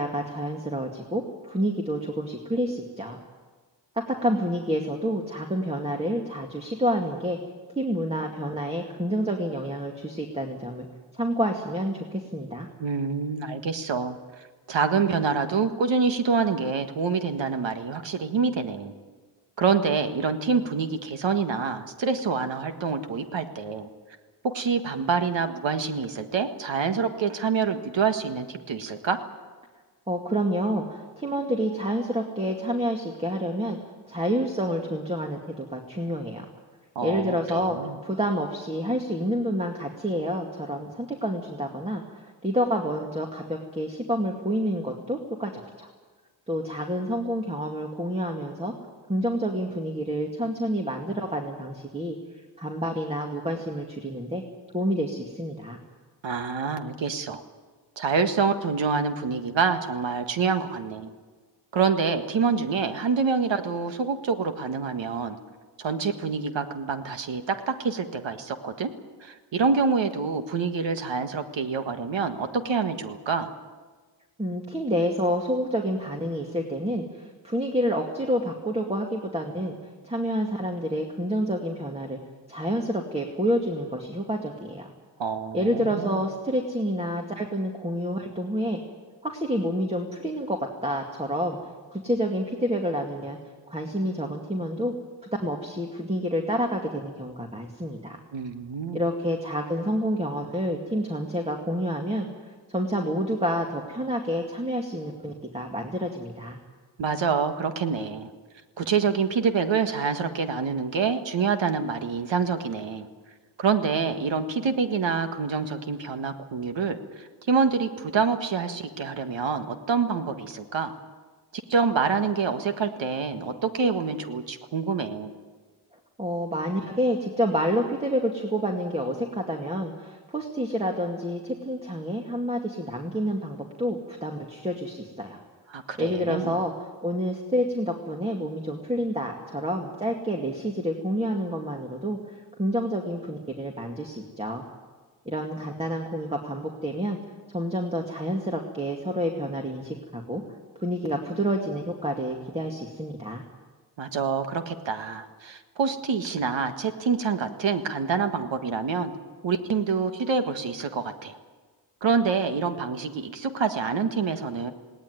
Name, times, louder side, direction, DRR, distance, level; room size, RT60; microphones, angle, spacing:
voice 1, 0.0-3.2 4.0-7.4 7.8-10.9 11.1-12.7 30.1-33.8 34.1-36.4 37.0-45.9 46.5-48.7 49.1-52.2 52.6-54.4 54.7-55.8 74.4-79.8 80.0-82.2 82.5-84.9 85.5-88.8 89.2-91.6 91.9-93.4 93.7-94.9 95.3-98.2 98.9-102.3 102.7-106.6 126.2-135.4 136.0-144.6 145.3-147.2 147.5-150.4 150.8-153.4, equal, 15° right, 3 dB, 2.2 m, -28 dB
voice 2, 12.8-14.2 14.7-18.9 19.6-23.9 24.4-29.2 36.9-38.0 56.2-57.4 58.0-61.1 61.7-65.4 65.8-68.9 69.2-73.5 85.2-86.2 98.3-99.0 107.0-108.3 108.8-113.1 113.6-120.9 121.7-125.3 135.7-136.6 154.0-159.1 159.4-161.4 162.0-164.7, right 5 dB, 75° right, 8 dB, 1.7 m, -26 dB
19.0 x 18.0 x 9.7 m, 1.4 s
wide cardioid pair, 105°, 44 cm